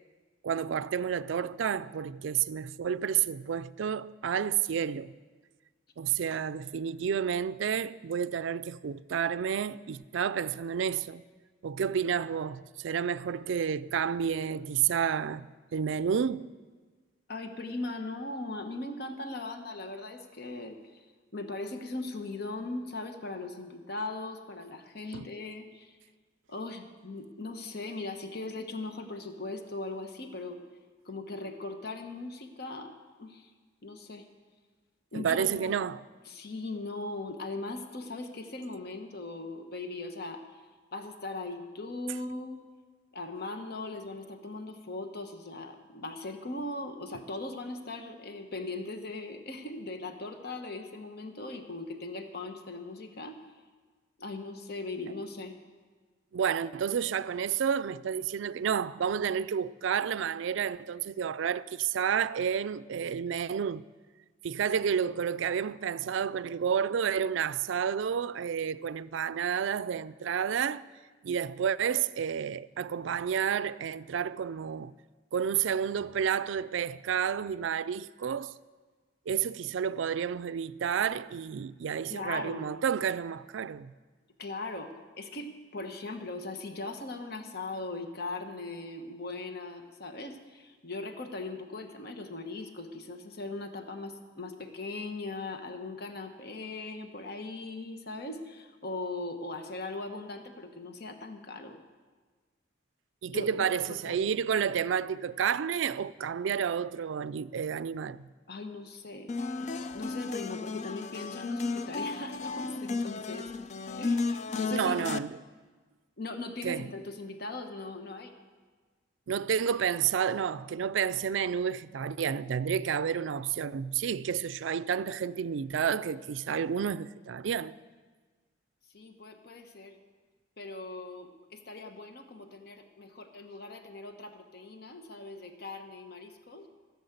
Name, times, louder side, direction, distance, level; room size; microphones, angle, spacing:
voice 1, 0.4-5.1 6.0-11.2 11.6-16.5 25.1-25.2 35.1-36.0 56.3-63.8 64.4-70.8 71.2-74.9 75.3-78.6 79.3-83.9 103.2-108.2 114.7-115.3 116.6-116.8 119.3-127.8, right 7 dB, 75° right, 0.4 m, -30 dB
voice 2, 17.3-26.0 26.5-30.6 31.0-32.9 33.2-33.5 33.8-34.3 35.1-35.8 36.2-40.7 40.9-42.6 43.1-53.4 54.2-55.6 82.1-82.7 84.4-101.8 103.3-104.3 108.5-109.3 109.9-113.5 114.0-115.0 116.2-118.4 128.8-130.0 130.6-136.7, left 2 dB, 55° left, 1.1 m, -39 dB
sound 1, 109.3-115.2, left 3 dB, 40° left, 0.4 m, -34 dB
15.5 x 7.1 x 7.9 m
head